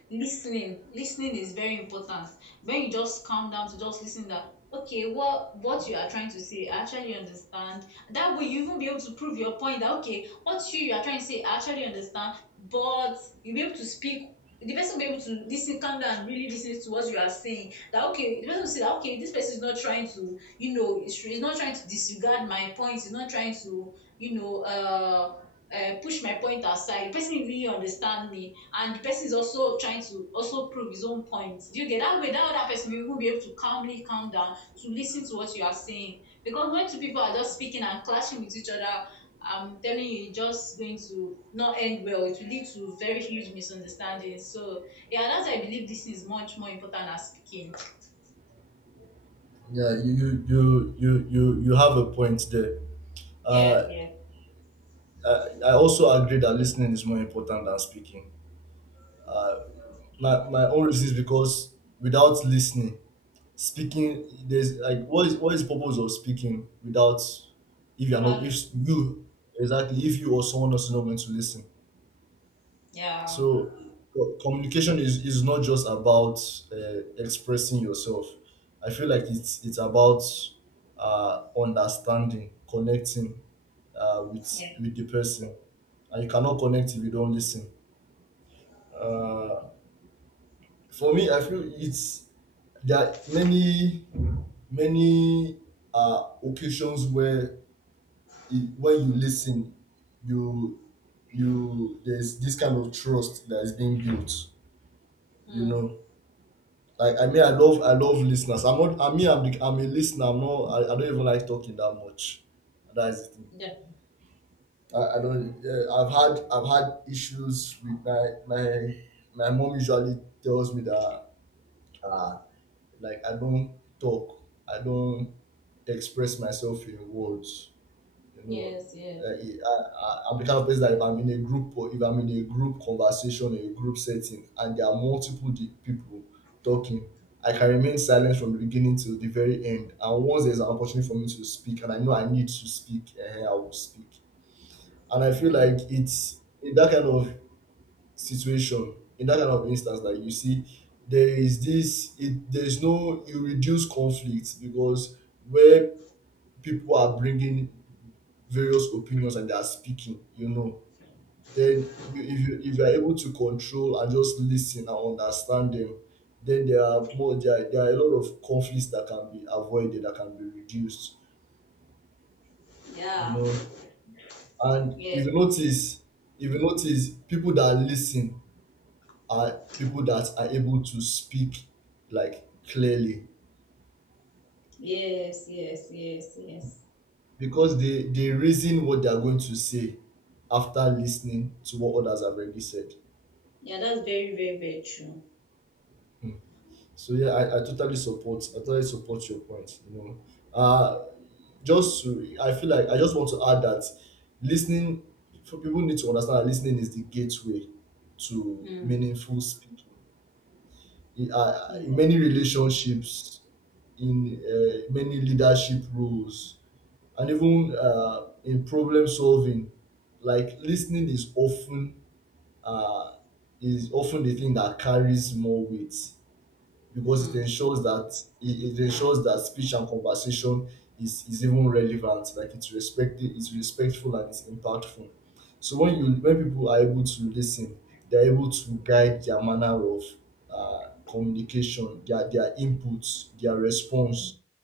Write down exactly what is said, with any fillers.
Listening, listening is very important. When you just calm down to just listen, that okay, what what you are trying to say, I actually understand. That way you even be able to prove your point that okay, what you you are trying to say, I actually understand. But you'll be able to speak, the person will be able to listen, calm down, and really listen to what you are saying. That okay, the person will say that okay, this person is not trying to, you know, it's, it's not trying to disregard my points, it's not trying to, you know, uh uh, push my point aside. The person really understand me, and the person is also trying to also prove his own points. Do you get that way? That other person will be able to calmly calm down to listen to what you are saying. Because when two people are just speaking and clashing with each other, I'm telling you, it's just going to not end well. It will lead to very huge misunderstandings. So yeah, that's why I believe this is much more important than speaking. Yeah, you you you you you, you have a point there. Yes, Uh, yes. I, I also agree that listening is more important than speaking. Uh, my my own reason is because without listening, speaking there's like what is what is the purpose of speaking without, if you're not, if Value. you, exactly, if you or someone else is not going to listen. Yeah. So co- communication is is not just about uh, expressing yourself. I feel like it's it's about uh, understanding, connecting uh, with Yeah. with the person, and you cannot connect if you don't listen. Uh, for me, I feel it's there are many many uh, occasions where it, when you listen, you you there's this kind of trust that is being built. You Hmm. know, like I mean, I love I love listeners. I'm not. I mean, I'm the, I'm a listener. I'm not. I, I don't even like talking that much. That's the thing. Yeah. I, I don't. Yeah, I've had I've had issues with my my my mom usually tells me that uh like I don't talk. I don't express myself in words. You know, Yes, yes. uh, I, I, I'm the kind of person that if I'm in a group, or if I'm in a group conversation or a group setting and there are multiple di- people talking, I can remain silent from the beginning till the very end. And once there's an opportunity for me to speak and I know I need to speak, eh, I will speak. And I feel like it's in that kind of situation, in that kind of instance, like you see, there is this, it, there's no, you reduce conflict because where people are bringing various opinions and they are speaking, you know, then you, if you if you are able to control and just listen and understand them, then there are more there, are- there are a lot of conflicts that can be avoided, that can be reduced, you Yeah. know. And if Yes. you notice, if you notice, people that listen are people that are able to speak like clearly, Yes, yes, yes, yes. because they they reason what they are going to say after listening to what others have already said. Yeah, that's very, very, very true. Hmm. So yeah, I, I totally support I totally support your point. You know, uh, just to, I feel like I just want to add that listening, for people need to understand that listening is the gateway to Mm. meaningful speaking. In, uh, in Yeah. many relationships, in uh, many leadership roles, and even uh, in problem solving, like listening is often uh, is often the thing that carries more weight, because it Mm. ensures that it, it ensures that speech and conversation is, is even relevant, like it's respected, it's respectful and it's impactful. So when you when people are able to listen, they're able to guide their manner of uh, communication, their their inputs, their response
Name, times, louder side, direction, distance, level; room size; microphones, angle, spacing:
voice 1, 0.1-14.3 14.6-23.9 24.2-36.2 36.4-47.9 53.5-54.1 59.8-60.3 68.1-68.8 72.9-73.4 84.5-84.8 98.3-98.5 101.4-101.6 105.5-105.8 113.6-113.9 128.4-129.2 145.3-145.7 161.0-161.1 161.5-161.6 162.0-162.1 172.7-174.4 174.9-175.2 175.6-175.7 179.7-179.8 184.8-186.7 193.6-195.2 196.6-196.7 208.6-208.9 211.7-211.8 227.1-227.4 228.8-229.1 244.2-244.3, left 1 dB, 85° left, 2.0 m, -31 dB
voice 2, 49.7-52.8 53.4-53.9 55.2-58.3 59.2-59.6 60.2-61.7 62.0-62.9 63.6-67.4 68.0-69.1 69.6-71.6 73.3-78.3 78.8-80.5 81.0-82.5 82.7-83.3 83.9-85.5 86.1-87.6 88.9-89.7 91.0-92.2 92.8-94.4 94.7-95.5 95.9-97.5 98.5-99.7 100.2-100.8 101.3-104.4 105.5-105.9 107.0-112.3 112.9-113.3 114.9-119.0 119.4-121.2 122.0-122.4 123.0-123.7 124.0-124.2 124.7-125.3 125.9-127.6 128.4-128.7 129.2-136.2 136.6-137.0 137.4-143.9 145.1-146.3 146.6-147.3 148.2-148.9 149.2-150.7 151.1-155.1 155.5-155.9 156.6-157.7 158.5-160.7 161.6-165.9 166.4-171.1 173.2-173.6 174.6-176.0 176.4-178.3 179.3-181.6 182.1-182.3 182.7-183.2 187.4-189.9 190.5-192.9 196.2-196.3 197.0-200.1 200.5-201.0 201.6-203.9 204.4-205.0 205.5-207.6 208.2-209.5 211.2-213.3 214.0-216.5 217.2-219.7 220.2-221.9 222.6-223.1 223.6-226.1 226.9-230.7 231.0-235.1 235.6-237.7 238.1-240.1 240.5-244.3, right 3 dB, 40° right, 0.4 m, -25 dB
4.2 x 2.9 x 4.0 m
head